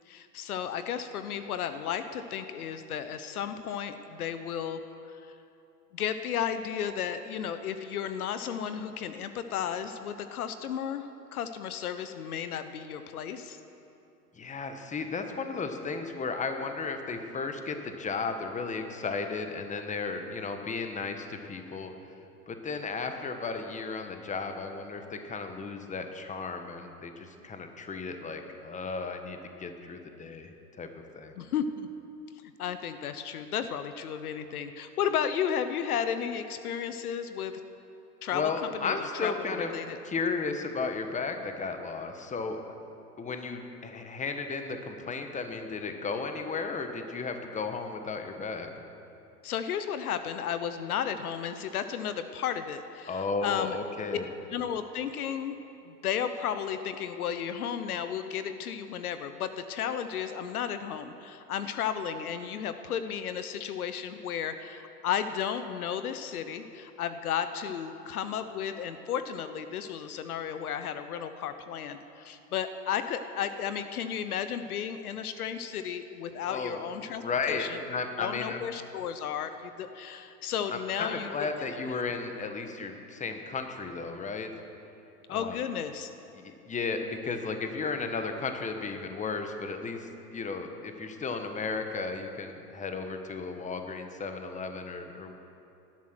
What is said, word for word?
So I guess for me, what I'd like to think is that at some point they will get the idea that, you know, if you're not someone who can empathize with a customer, customer service may not be your place. Yeah, see, that's one of those things where I wonder if they first get the job, they're really excited, and then they're, you know, being nice to people. But then after about a year on the job, I wonder if they kind of lose that charm and they just kind of treat it like, uh, I need to get through the day type of thing. I think that's true. That's probably true of anything. What about you? Have you had any experiences with travel Well, companies I'm or still travel kind of related? curious about your bag that got lost. So, when you h handed in the complaint, I mean, did it go anywhere or did you have to go home without your bag? So here's what happened. I was not at home, and see, that's another part of it. Um, Oh, in okay. general thinking, they are probably thinking, well, you're home now, we'll get it to you whenever. But the challenge is, I'm not at home. I'm traveling, and you have put me in a situation where I don't know this city. I've got to come up with, and fortunately, this was a scenario where I had a rental car planned. But I could, I, I mean, can you imagine being in a strange city without your Oh, own right, transportation? and You I I don't know mean, where stores are. You do, so I'm now kinda you glad that you were in at least your same country though, right? oh Um, goodness. y yeah, because, like, if you're in another country, it'd be even worse, but at least, you know, if you're still in America, you can head over to a Walgreens, Seven Eleven, or or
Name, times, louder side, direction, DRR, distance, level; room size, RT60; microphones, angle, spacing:
voice 1, 0.1-4.8 5.1-5.3 5.9-13.6 31.4-31.9 32.6-37.6 38.2-40.0 49.4-53.8 54.1-54.2 54.5-55.6 55.9-77.8 78.2-81.5 85.3-86.1, left 8 dB, 65° left, 10 dB, 1.1 m, -33 dB
voice 2, 14.3-21.9 22.5-31.3 38.3-39.7 40.0-42.6 43.2-48.7 53.1-54.3 76.4-76.8 77.2-78.6 80.7-84.5 85.3-85.6 86.3-95.3, left 4 dB, 15° left, 6 dB, 1.5 m, -34 dB
18.5 x 12.0 x 6.2 m, 2.8 s
hypercardioid pair, 100°, 47 cm